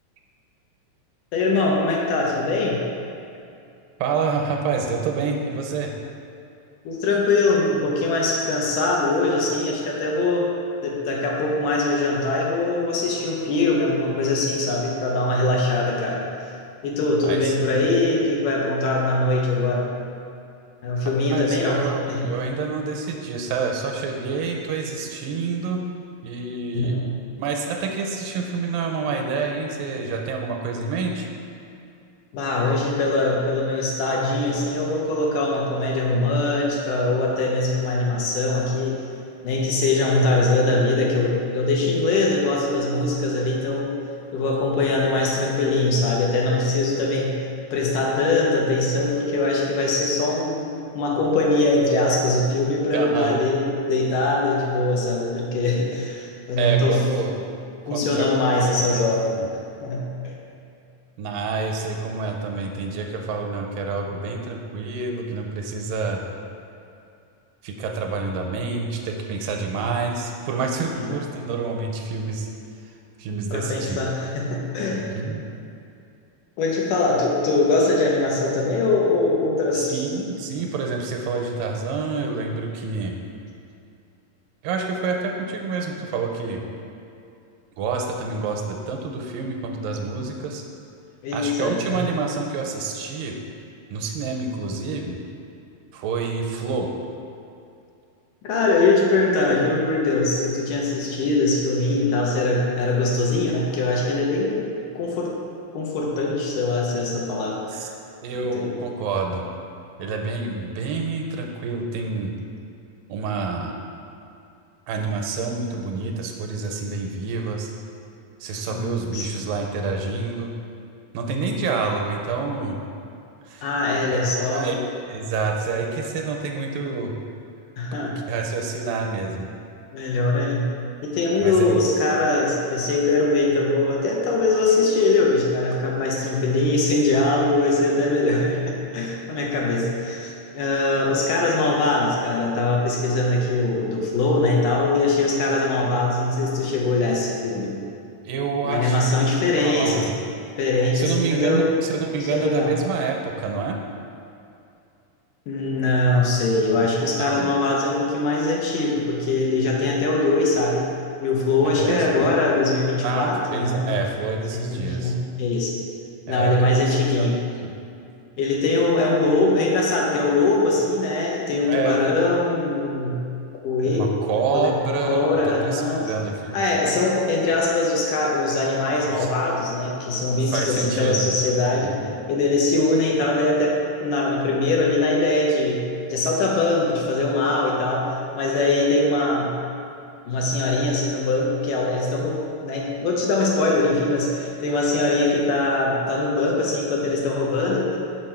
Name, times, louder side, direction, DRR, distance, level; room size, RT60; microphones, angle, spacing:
voice 1, 1.3-2.8 6.9-10.5 10.8-16.2 16.8-19.9 20.8-22.3 26.7-27.1 32.3-39.1 39.4-43.9 44.3-47.4 47.7-57.0 57.9-59.2 59.8-60.4 73.5-75.1 76.6-80.1 91.2-92.0 98.4-104.7 104.9-105.3 105.7-107.6 108.5-108.7 118.7-119.3 121.3-121.4 123.6-124.7 127.8-128.1 129.9-130.6 131.0-147.8 148.6-150.1 150.6-151.8 152.2-152.7 155.5-160.9 161.2-163.9 164.5-165.8 166.3-167.4 168.4-173.2 173.6-176.1 176.5-181.9 182.3-189.6 190.3-198.0, left 2 dB, 75° left, -2 dB, 2.2 m, -22 dB
voice 2, 4.0-5.9 17.2-17.9 21.0-25.8 26.2-26.9 27.4-31.3 52.9-53.4 56.6-57.4 57.9-59.5 61.2-66.2 67.6-72.5 73.2-74.0 74.9-75.4 79.7-83.2 84.6-86.6 87.8-90.6 91.3-93.4 93.9-95.2 95.9-96.9 107.7-107.9 108.2-109.4 110.0-112.3 113.1-113.7 114.9-117.7 118.4-120.5 121.1-122.8 123.4-123.7 124.1-124.2 124.5-124.8 125.1-127.2 128.0-129.5 131.4-131.8 148.2-150.1 150.9-153.8 156.7-156.9 157.2-157.5 161.6-162.3 163.0-165.2 166.3-166.5 166.9-167.8 171.7-172.0 173.8-176.6 179.1-179.3 180.5-181.3 181.7-182.2, right 4 dB, 90° right, 2 dB, 2.3 m, -28 dB
6.3 x 5.9 x 4.4 m, 2.5 s
omnidirectional pair, 4.0 m